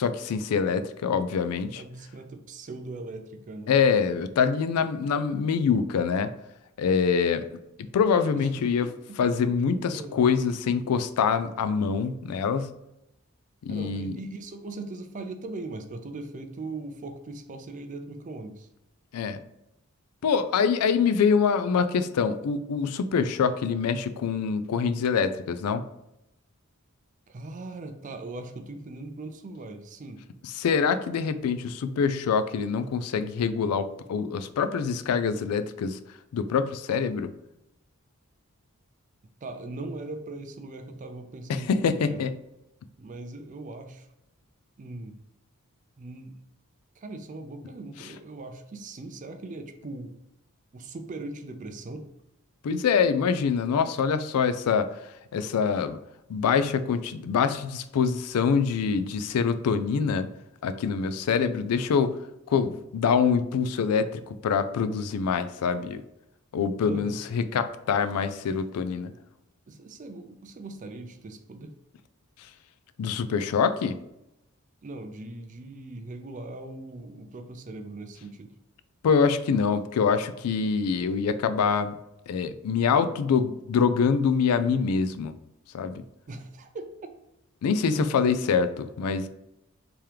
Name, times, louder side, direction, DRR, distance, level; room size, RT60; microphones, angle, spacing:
voice 1, 0.0-1.8 3.7-6.3 6.8-8.9 9.2-12.7 13.6-14.1 19.1-19.4 20.2-25.8 30.4-36.0 36.3-37.3 41.5-42.3 52.6-54.9 55.3-56.0 56.3-60.3 60.6-62.2 62.5-66.0 66.5-69.1 73.0-74.0 79.0-81.9 82.3-85.4 85.7-86.0 87.6-89.3, left 6 dB, 85° left, 12 dB, 0.3 m, -25 dB
voice 2, 1.7-3.8 8.4-9.2 9.9-10.2 13.7-18.7 27.3-30.2 39.4-42.2 43.0-44.1 44.8-45.2 46.0-46.3 47.0-50.2 50.7-52.1 66.8-67.2 69.7-71.7 74.8-78.5 86.3-87.0 87.9-88.4, right 2 dB, 35° right, 7 dB, 0.4 m, -40 dB
3.5 x 2.9 x 3.3 m, 0.86 s
head